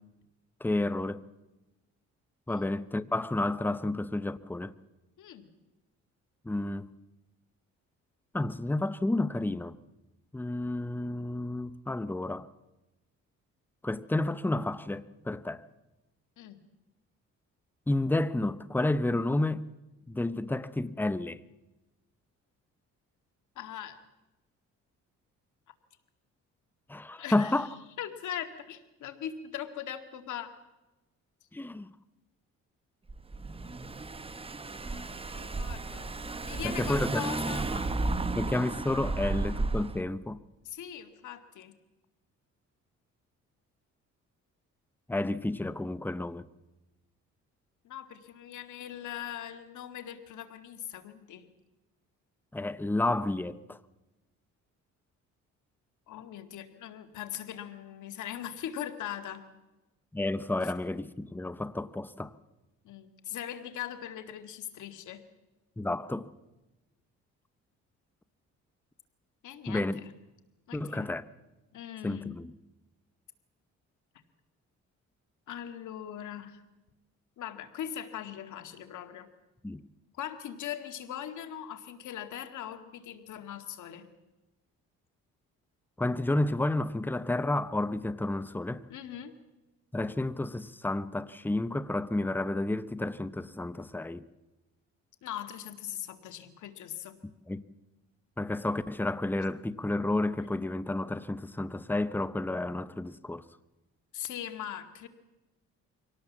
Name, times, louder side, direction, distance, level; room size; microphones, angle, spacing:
voice 1, 0.6-1.2 2.5-4.7 6.4-6.9 8.3-9.8 10.3-12.5 13.8-15.7 17.9-19.7 20.1-21.4 26.9-27.7 31.5-31.9 36.6-37.3 38.3-40.4 45.1-46.5 52.5-53.8 60.1-62.3 65.8-66.3 69.7-70.0 70.7-71.2 72.0-72.5 79.6-79.8 86.0-88.9 89.9-94.3 97.5-97.6 98.4-103.5, left 2 dB, 5° left, 0.8 m, -31 dB
voice 2, 5.2-5.5 16.4-16.6 23.6-24.0 27.2-27.5 28.0-30.5 34.8-36.1 36.4-38.0 40.6-41.7 47.8-51.5 56.1-59.4 62.8-65.2 69.4-70.1 70.7-71.1 71.7-72.3 75.5-76.6 77.4-79.3 80.2-84.1 88.9-89.3 95.2-97.2 104.1-105.1, left 10 dB, 75° left, 2.1 m, -40 dB
Car / Engine, 33.1-40.0, right 3 dB, 20° right, 1.0 m, -33 dB
24.0 x 18.0 x 7.3 m
cardioid pair, 90°, 30 cm